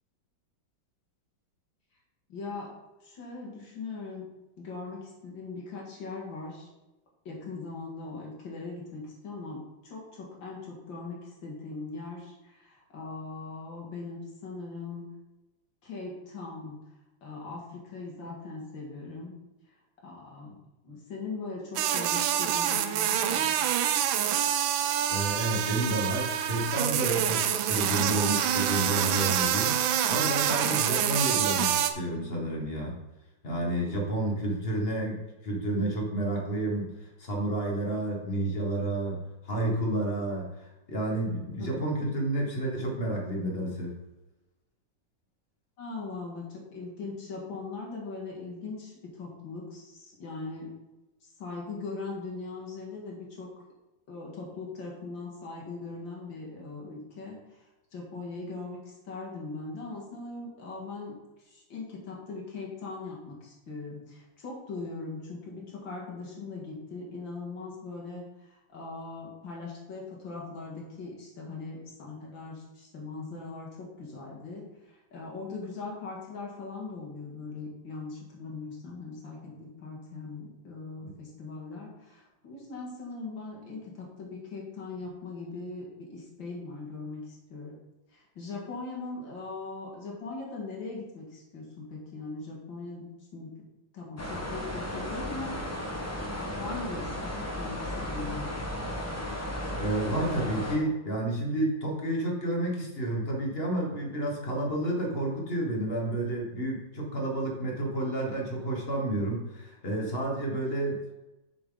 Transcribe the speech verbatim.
Ya şöyle düşünüyorum. Görmek istediğim birkaç yer var. Yakın zamanda o ülkelere gitmek istiyorum ama çok çok en çok görmek istediğim yer aa, benim sanırım Cape Town. Aa, Afrika'yı zaten seviyorum. Aa, senin böyle çok görmek istediğin bir Ee, evet benim de var. Cape Town da çok sevdiğim, görmek istediğim yerlerden biri. Ama ben daha çok Japonya'yı görmek istiyorum sanırım ya. Yani Japon kültürüne kültürüne çok meraklıyım. Samuraylara, ninjalara, haikulara. Yani yer. Japon kültürünün hepsine çok meraklıyım nedense. Allah Allah, çok ilginç. Japonlar da böyle ilginç bir topluluk. S- Yani saygı gören, dünya üzerinde de birçok e, topluluk tarafından saygı görülen bir e, ülke. Japonya'yı görmek isterdim ben de ama sanırım e, ben ş- ilk etapta bir Cape Town yapmak istiyorum. Çok duyuyorum çünkü birçok arkadaşım da gitti. İnanılmaz böyle e, paylaştıkları fotoğraflardaki işte hani sahneler, işte manzaralar çok güzeldi. Ee, orada güzel partiler falan da oluyor, böyle yanlış hatırlamıyorsam, hem psychedelic parti hem e, festivaller. O yüzden sanırım ben ilk etapta bir Cape Town yapma gibi bir isteğim var, görmek istiyorum. Japonya'nın e, Japonya'da nereye gitmek istiyorsun peki? Yani Japonya şimdi tamam, Tokyo'yu gördün ama var mı spesifik istediğin bir yer? Ee, var tabii ki. Yani şimdi Tokyo'yu çok görmek istiyorum tabii ki ama bi- biraz kalabalığı da korkutuyor beni. Ben böyle büyük, çok kalabalık metropollerden çok hoşlanmıyorum. Ee, sadece böyle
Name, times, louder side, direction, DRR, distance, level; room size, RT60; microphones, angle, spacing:
voice 1, 2.3-2.7 3.0-4.3 4.6-6.7 7.3-15.1 15.8-16.8 17.2-19.4 20.0-20.6 20.8-23.5 33.6-34.1 41.6-41.8 45.8-50.7 51.4-53.5 54.1-57.4 57.9-87.8 88.1-93.5 93.9-95.6 96.3-98.5, left 3 dB, 70° left, -3 dB, 2.6 m, -40 dB
sound 1, 21.8-31.9, right 10 dB, 80° right, 1.3 m, -27 dB
voice 2, 25.1-32.9 33.4-35.2 35.4-39.2 39.4-43.9 81.0-81.1 99.8-111.1, right 1 dB, 30° left, -1 dB, 1.6 m, -30 dB
sound 2, 94.2-100.8, left 1 dB, 10° left, 0.9 m, -35 dB
7.0 x 6.9 x 3.9 m, 1.0 s
omnidirectional pair, 2.1 m